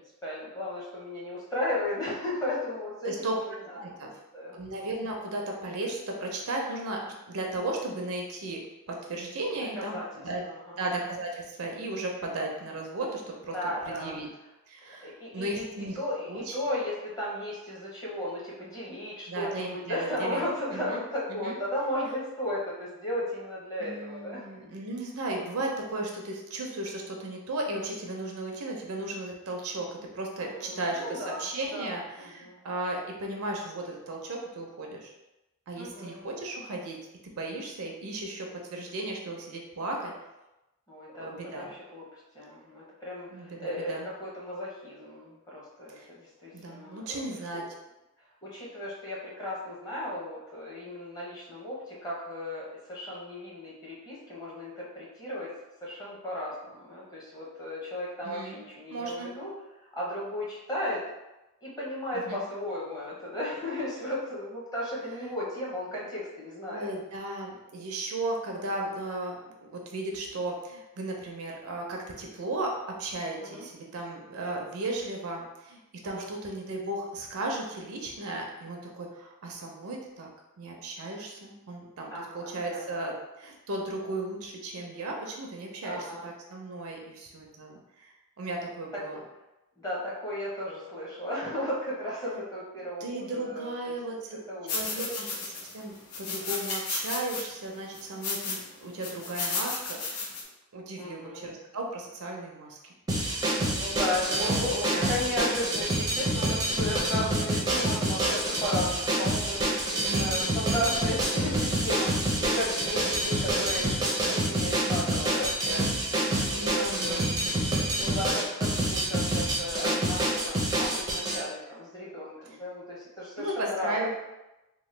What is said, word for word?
принципе, главное, что меня не устраивает, поэтому вот с этим Стоп, уже да, то это, есть, э наверно, куда-то полезть, что-то прочитать нужно ш для того, чтобы найти подтверждение, там, да, Доказательства, да, ага. доказательства и уже подать на развод, и чтоб просто Да, да. предъявить. И Но и если ты и не то и то, хочешь если там есть из-за чего, ну, типа делить Да, что-нибудь, да, делить, там делить. вот, да, Мгм, вот такое, мгм. тогда, может быть, стоит это сделать именно для этого, да? М, ну, не знаю, бывает такое, что ты чувствуешь, что что-то не то, и вообще тебе нужно уйти, но тебе нужен этот толчок, и ты просто М, читаешь это ну да, сообщение, да, мгм. а, и понимаешь: вот этот толчок, и ты уходишь. А если ты не Мгм. хочешь уходить, и ты боишься, и ищешь ещё подтверждение, чтобы сидеть плакать, Ой, да, э, ну это беда. вообще глупости. М, это прям, Беда, э, беда. какой-то мазохизм, просто это Да, лучше действительно. не У знать. учитывая, что я прекрасно знаю, вот, э, именно на личном опыте, как, э, совершенно невинные переписки можно интерпретировать с совершенно по-разному. Ну, то есть вот, э, человек там вообще М, ничего не имел в можно. виду, а другой читает и понимает Мгм. по-своему это, да. То есть вот, ну, потому что это не его тема, он контекста не знает. Ой, да, ещё когда, а, вот видит, что вы, например, а, как-то тепло Мгм. общаетесь или там, а, вежливо, и там что-то, не дай бог, скажете личное, и он такой: "А со мной ты так не общаешься". Он там, то есть, Ага, получается, да-да. тот другой лучше, чем я, почему ты не общаешься Ага. так со мной? И всё это. У меня такое было. Тако да, такое я тоже слышала. Вот как раз от этого первого Ты мужа, да. То другая, есть вот с этим это ужас. человеком ты совсем по-другому общаешься, значит, со мной ты у тя другая маска. Удивил вообще, Мгм. рассказал про социальные маски. Ну да, это было такая неожиданность. Естественно, что с разными людьми можно общаться по-разному. По-моему, действительно стандартная схема, как две семьи, которые более-менее одинаково общаются. М-да. Ну да, как как случай общаться одинаково там с начальником, с ребенком, да. Ну, то есть это ж Ну, совершенно разные выстраивать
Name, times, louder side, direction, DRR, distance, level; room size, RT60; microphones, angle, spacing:
voice 1, 0.2-3.4 3.7-4.6 9.8-10.1 10.4-10.8 13.5-14.2 15.0-24.7 30.4-32.6 35.8-36.3 40.9-47.2 47.5-47.6 48.4-55.5 55.8-61.0 61.6-66.9 73.4-73.6 76.0-76.3 82.1-83.1 85.8-86.2 89.1-89.2 89.8-93.9 94.3-95.1 101.0-101.5 103.6-113.9 114.3-117.3 118.0-124.1, left 1 dB, 15° left, -6 dB, 0.8 m, -35 dB
voice 2, 3.0-3.3 3.7-4.1 4.5-8.6 8.9-10.4 10.8-13.5 13.9-14.3 14.7-16.6 19.3-20.4 20.7-21.0 21.3-21.6 23.8-29.9 30.1-35.1 35.7-37.0 37.2-40.1 41.2-41.7 43.3-44.1 45.9-46.1 46.5-47.6 58.2-58.6 58.9-59.3 62.2-62.4 66.7-69.4 69.6-80.3 80.6-89.2 93.0-94.4 94.7-100.0 100.7-102.8 104.4-104.5 104.9-105.1 110.0-110.5 116.4-117.5 123.4-124.1, right 2 dB, 70° right, 0 dB, 0.5 m, -35 dB
sound 1, 94.7-95.7 96.1-97.4 97.9-98.6 99.0-100.4, left 3 dB, 85° left, 0.6 m, -33 dB
sound 2, 103.1-121.4, right 1 dB, 15° right, 0.5 m, -27 dB
3.0 x 2.2 x 3.2 m, 0.98 s
head